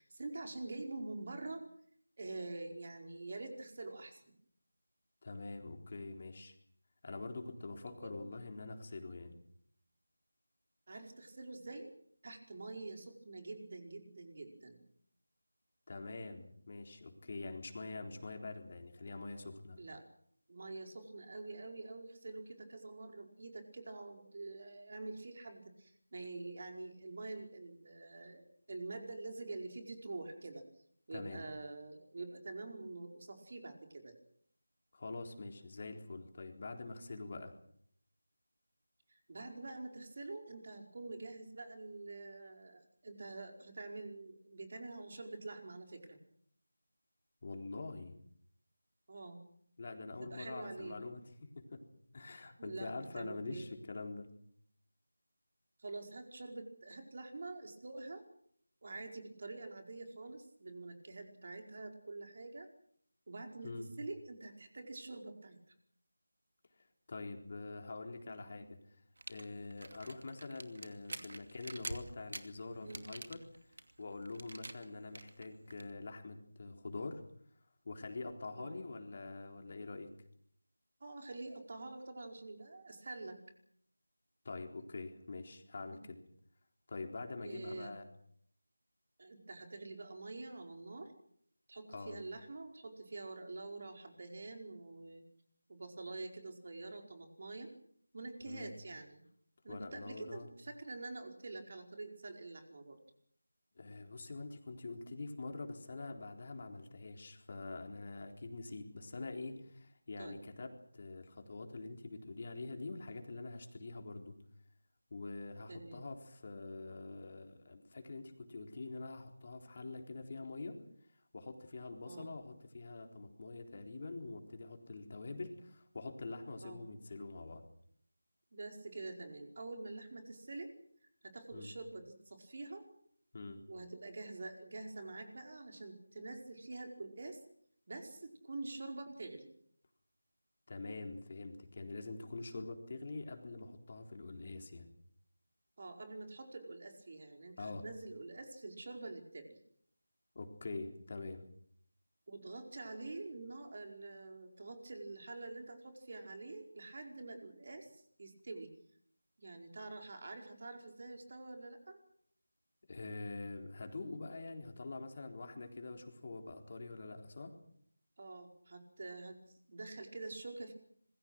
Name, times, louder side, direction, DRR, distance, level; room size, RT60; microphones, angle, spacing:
voice 1, 0.0-1.7 2.2-4.2 7.9-8.1 10.9-11.9 12.2-14.8 18.0-18.1 19.8-20.1 20.5-30.6 31.1-34.2 37.2-37.3 39.1-46.2 49.1-49.5 50.2-51.0 52.6-53.7 55.8-58.2 58.8-62.7 63.3-65.6 68.5-68.6 71.1-71.2 72.8-73.1 78.5-78.8 81.0-83.4 85.9-86.0 87.4-87.9 89.2-91.1 91.7-95.2 95.7-97.7 98.1-99.2 99.6-103.0 110.2-110.4 115.7-116.0 122.1-122.3 126.6-126.9 128.5-130.7 131.2-132.9 133.7-137.4 137.9-139.5 145.8-149.6 152.3-158.8 159.4-162.0 168.2-169.4 169.7-170.7, right 2 dB, 45° right, 4 dB, 4.8 m, -46 dB
voice 2, 5.2-6.5 7.0-9.3 15.9-19.8 31.1-31.4 34.9-37.5 47.4-48.1 49.8-51.8 52.1-54.3 63.6-63.9 67.1-68.8 69.3-73.4 74.0-77.2 77.8-80.1 84.4-86.2 86.9-88.1 91.9-92.2 98.5-98.7 99.7-100.5 103.8-114.4 115.1-120.8 121.3-127.6 131.5-131.7 133.3-133.6 140.7-144.9 147.6-147.8 150.3-151.4 162.9-167.5, left 3 dB, 40° left, 4 dB, 3.9 m, -45 dB
sound 1, 69.2-75.9, right 2 dB, 65° right, 2.6 m, -48 dB
26.5 x 22.0 x 6.3 m, 0.65 s
figure-of-eight pair, 165°, 0 cm